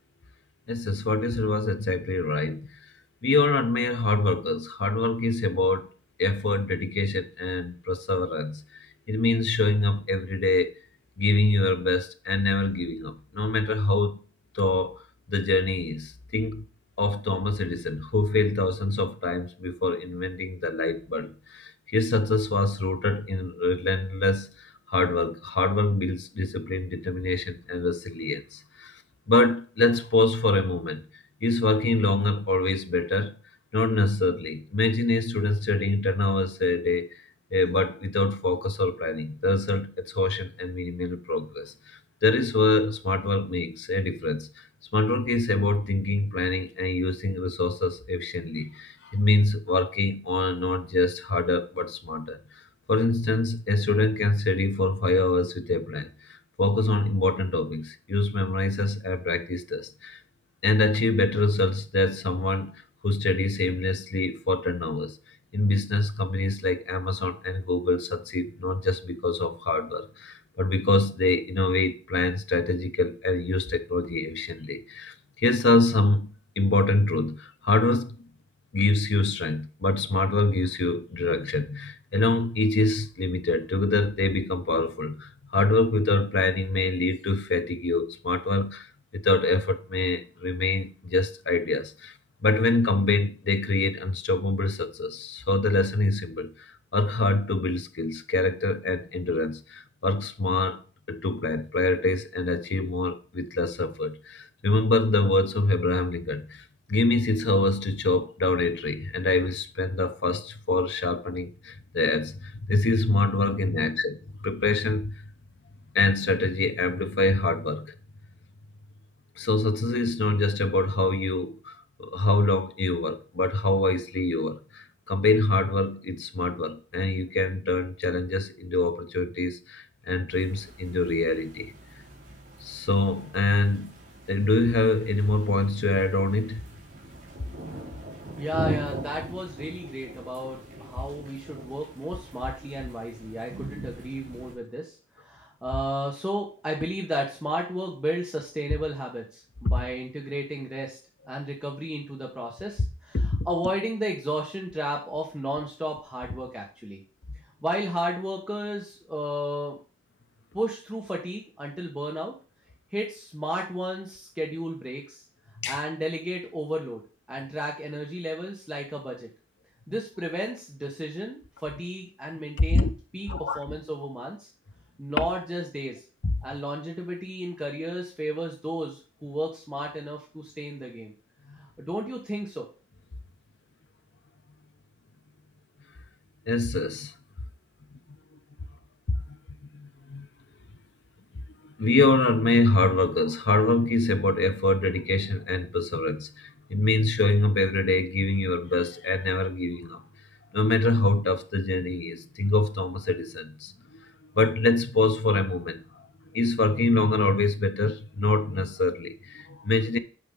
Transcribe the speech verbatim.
Yes, yes, what you said was exactly right. We all admire hard workers. Hard work is about effort, dedication, and perseverance. It means showing up every day, giving your best, and never giving up, no matter how tough the journey is. Think of Thomas Edison, who failed thousands of times before inventing the light bulb. His success was rooted in relentless hard work. Hard work builds discipline, determination, and resilience. But let's pause for a moment. Is working longer always better? Not necessarily. Imagine a student studying ten hours a day eh, but without focus or planning. The result, exhaustion and minimal progress. That is where smart work makes a difference. Smart work is about thinking, planning, and using resources efficiently. It means working on not just harder but smarter. For instance, a student can study for five hours with a plan, focus on important topics, use memorizers and practice tests, and achieve better results than someone who studies aimlessly for ten hours. In business, companies like Amazon and Google succeed not just because of hard work, but because they innovate, plan strategical, and use technology efficiently. Here are some important truths. Hard work gives you strength, but smart work gives you direction. Alone, each is limited. Together, they become powerful. Hard work without planning may lead to fatigue. Smart work without effort may remain just ideas. But when combined, they create unstoppable success. So the lesson is simple. Work hard to build skills, character, and endurance. Work smart to plan, prioritize, and achieve more with less effort. Remember the words of Abraham Lincoln. Give me six hours to chop down a tree, and I will spend the first for sharpening the axe. This is smart work in action. Preparation and strategy amplify hard work. So success is not just about how you how long you work, but how wisely you work. Combine hard work with smart work, and you can turn challenges into opportunities and dreams into reality. So, and uh, do you have any more points to add on it? Yeah, yeah, that was really great about how we should work more smartly and wisely. I couldn't agree more with this. Uh, so, I believe that smart work builds sustainable habits by integrating rest and recovery into the process, avoiding the exhaustion trap of non stop hard work actually. While hard workers uh, push through fatigue until burnout, hit smart ones, schedule breaks, and delegate overload and track energy levels like a budget. This prevents decision fatigue and maintains peak performance over months, not just days. And longevity in careers favors those who work smart enough to stay in the game. Don't you think so? Yes, yes. We all admire hard workers. Hard work is about effort, dedication, and perseverance. It means showing up every day, giving your best, and never giving up. No matter how tough the journey is, think of Thomas Edison. But let's pause for a moment. Is working longer always better? Not necessarily. Imagine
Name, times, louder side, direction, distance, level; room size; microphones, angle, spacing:
voice 1, 0.7-2.7 3.2-5.9 6.2-10.7 11.2-14.2 14.5-15.0 15.3-16.6 17.0-29.0 29.3-31.0 31.4-33.3 33.7-37.1 37.5-41.7 42.2-44.5 44.9-52.4 52.9-60.2 60.6-65.2 65.5-78.2 78.7-92.1 92.4-96.5 96.9-100.8 101.1-115.1 115.9-117.9 119.4-131.7 132.6-134.0 134.3-136.6 149.6-149.8 153.1-153.5 165.6-165.8 169.9-170.0 172.7-172.9 173.3-173.6 175.2-175.3 176.2-176.3 181.5-181.6 186.5-187.1 189.1-189.2 189.7-190.3 191.6-200.0 200.5-206.0 206.3-210.0, left 3 dB, 65° left, 0.7 m, -25 dB
sound 1, 130.3-144.6, right 1 dB, 50° right, 3.5 m, -40 dB
voice 2, 138.4-145.0 145.2-151.0 151.3-157.0 157.6-159.8 160.5-162.3 162.9-165.2 165.7-167.0 167.3-169.3 169.9-172.9 173.1-174.5 175.0-176.0 176.4-181.1 181.5-182.7, equal, 5° right, 1.2 m, -33 dB
8.8 x 5.8 x 3.8 m
head